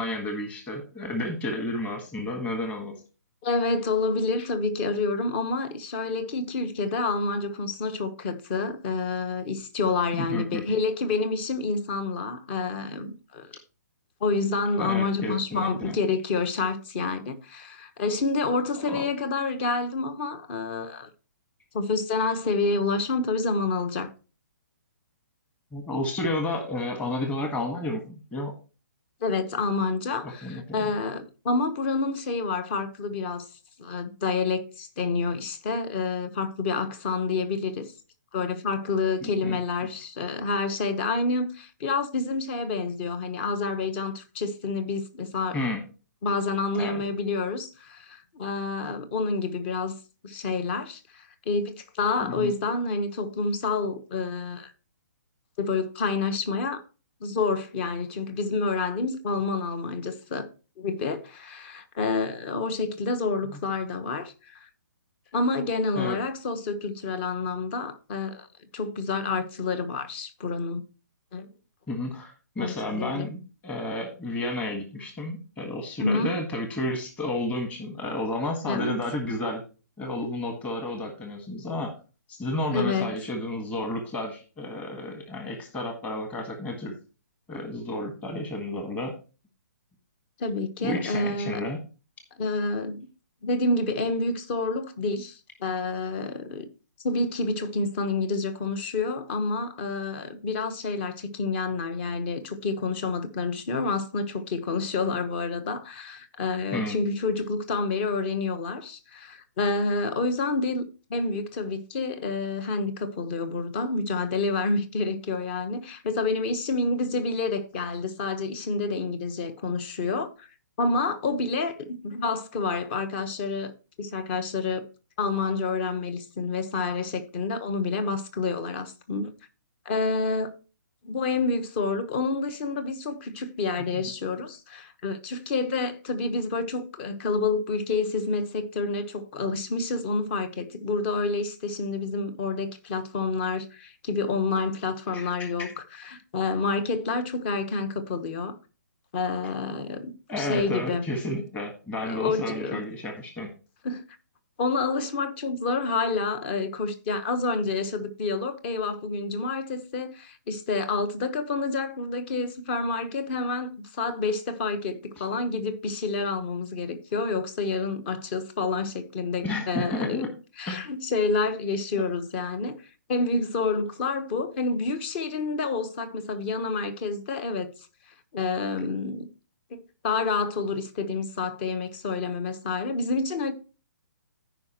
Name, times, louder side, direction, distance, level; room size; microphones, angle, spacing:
voice 1, 0.0-2.9 10.1-10.6 14.8-16.0 18.8-19.0 25.7-28.5 30.2-30.9 39.2-39.6 45.5-45.8 46.7-47.0 52.2-52.5 65.9-66.2 71.9-79.6 80.0-81.9 82.3-86.9 87.5-89.1 90.8-91.8 106.7-107.0 145.1-145.2 150.3-153.5 165.2-165.3 169.4-170.3 170.7-170.8, left 1 dB, 15° left, 1.6 m, -31 dB
voice 2, 3.4-13.5 14.2-21.1 21.7-24.1 29.2-33.5 33.8-37.9 38.3-45.6 46.2-50.0 50.2-54.7 55.6-56.8 57.2-60.5 60.8-64.7 65.3-68.5 68.7-70.8 71.3-71.5 72.6-73.3 76.0-76.3 78.7-78.9 82.7-83.1 90.4-91.6 92.4-93.1 93.4-96.7 97.0-120.5 120.8-124.8 125.2-129.3 129.8-130.5 131.0-148.6 149.1-151.0 152.0-152.8 153.8-154.0 154.6-172.8 173.1-177.7 178.3-179.3 179.7-183.5, left 3 dB, 35° left, 1.2 m, -28 dB
14.5 x 5.1 x 3.0 m
hypercardioid pair, 150°, 10 cm